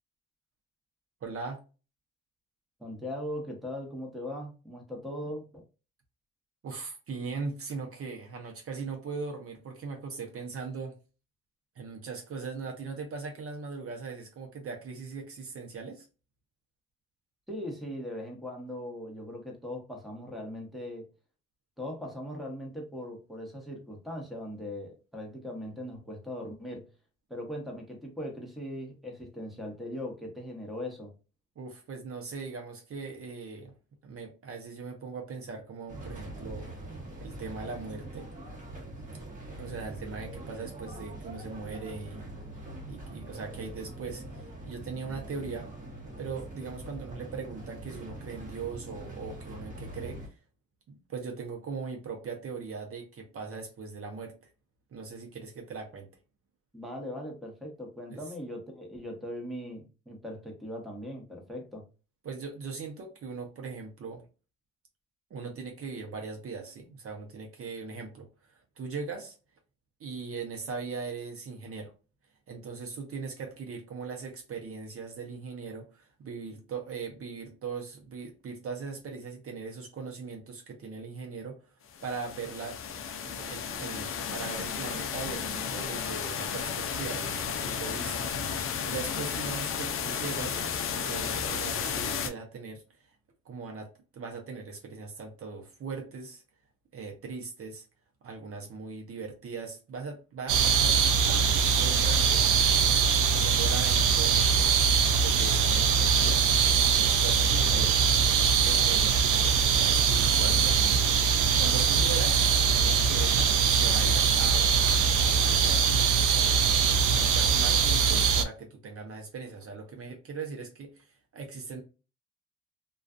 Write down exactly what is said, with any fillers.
Hola, Santiago, ¿qué tal? ¿Cómo te va? ¿Cómo está todo? uf, bien, sino que anoche casi no pude dormir porque me acosté pensando en muchas cosas. ¿No? ¿A ti no te pasa que en las madrugadas a veces como que te da crisis existenciales? Sí, sí, de vez en cuando yo creo que todos pasamos realmente, todos pasamos realmente por, por esa circunstancia donde prácticamente nos cuesta dormir. Pero cuéntame, ¿qué tipo de crisis existencial te dio? ¿Qué te generó eso? Uf, pues no sé, digamos que eh, me, a veces yo me pongo a pensar como, por ejemplo, el tema de la muerte. O sea, el tema de qué pasa después de que uno se muere y, y- y, o sea, qué hay después. Y yo tenía una teoría, pero digamos cuando uno le preguntan que si uno cree en Dios o, o que uno en qué cree. Pues yo tengo como mi propia teoría de qué pasa después de la muerte. No sé si quieres que te la cuente. Vale, vale, perfecto. Cuéntame Pues, y yo te, y yo te doy mi, mi perspectiva también. Perfecto. pues yo, yo siento que uno, por ejemplo, uno tiene que vivir varias vidas, ¿sí? O sea, uno tiene que, un ejemplo, tú llegas y en esta vida eres ingeniero. Entonces tú tienes que adquirir como las experiencias del ingeniero, vivir, to- eh, vivir, todos, vi- vivir todas esas experiencias y tener esos conocimientos que tiene el ingeniero para verla, en- en- para ver finalmente la vida como desde esa perspectiva, desde ese punto de vista. Y ya después, digamos que tú llegas y en esta vida tú vas a tener como van a- vas a tener experiencias tanto fuertes, eh, tristes, algunas muy divertidas. Vas a, va- vas a ver como la vida todo el rato viéndola dentro, desde esa perspectiva. No sé qué vas a pensar de eso. Desde como tan espiritual realmente. Cuando tú mueras, digamos que esa se va a ir a, a, a, a plasmar juntos para que tú tengas más experiencia. O sea, lo que me quiero decir es que existen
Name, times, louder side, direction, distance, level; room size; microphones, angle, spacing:
voice 1, 1.2-1.6 6.6-10.9 11.8-16.1 31.6-33.7 34.0-36.7 37.2-38.3 39.5-42.3 42.9-45.7 46.2-50.4 50.9-54.3 54.9-56.1 58.1-58.2 62.2-64.2 65.3-69.4 70.0-71.9 72.5-81.6 82.0-82.8 83.2-93.2 93.4-96.4 96.9-97.9 98.2-102.4 102.8-104.8 105.2-107.9 108.6-115.9 116.3-121.8, right 5 dB, 50° right, 0.7 m, -40 dB
voice 2, 2.8-5.6 17.5-21.1 21.8-26.9 27.3-31.1 56.7-61.9 107.4-107.9, left 1 dB, ahead, 0.9 m, -39 dB
sound 1, 35.9-50.3, right 1 dB, 25° right, 1.1 m, -43 dB
Walking behind a waterfall, 81.9-92.3, left 7 dB, 45° left, 0.5 m, -33 dB
sound 2, 100.5-118.4, right 6 dB, 85° right, 0.5 m, -23 dB
2.4 x 2.3 x 2.4 m
cardioid pair, 90°, 30 cm